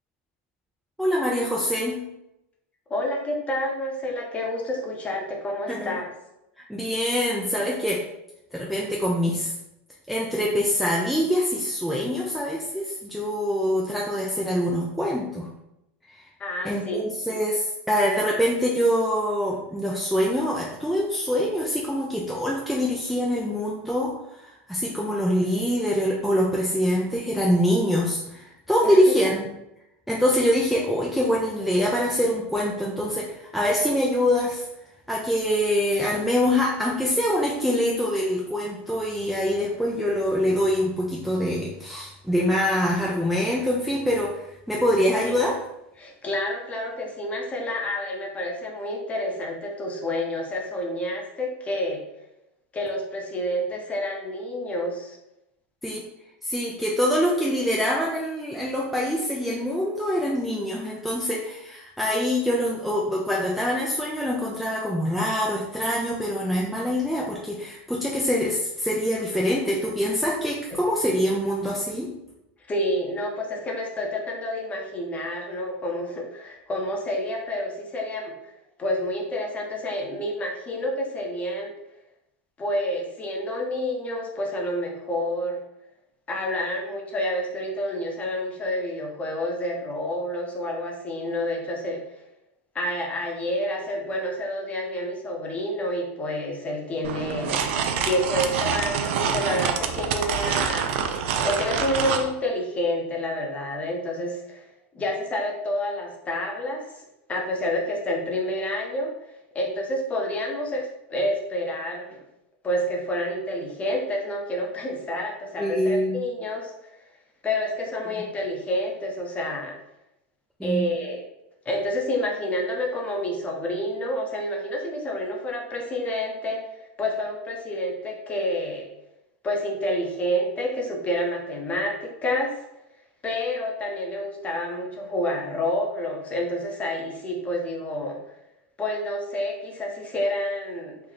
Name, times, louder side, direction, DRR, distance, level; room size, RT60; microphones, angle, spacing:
voice 1, 1.0-2.0 5.7-5.9 6.7-8.0 8.5-9.5 10.1-15.5 16.6-29.5 30.1-34.7 35.1-45.6 55.8-56.0 56.4-72.1 115.6-116.2 120.6-120.9, equal, ahead, -3 dB, 0.4 m, -24 dB
voice 2, 2.9-6.1 16.4-17.0 28.8-29.0 45.2-45.4 46.0-52.0 52.7-55.2 72.7-78.3 78.8-81.7 82.6-85.6 86.3-92.0 92.7-97.6 98.0-104.7 104.9-106.8 107.3-109.1 109.5-112.2 112.6-116.7 117.4-119.7 120.6-121.2 121.7-126.6 127.0-128.9 129.4-132.5 133.2-138.2 138.8-141.0, left 1 dB, 20° left, 0 dB, 0.7 m, -29 dB
sound 1, 97.0-102.3, right 7 dB, 70° right, 0.4 m, -26 dB
3.2 x 2.1 x 3.8 m, 0.87 s
supercardioid pair, 125°, 7 cm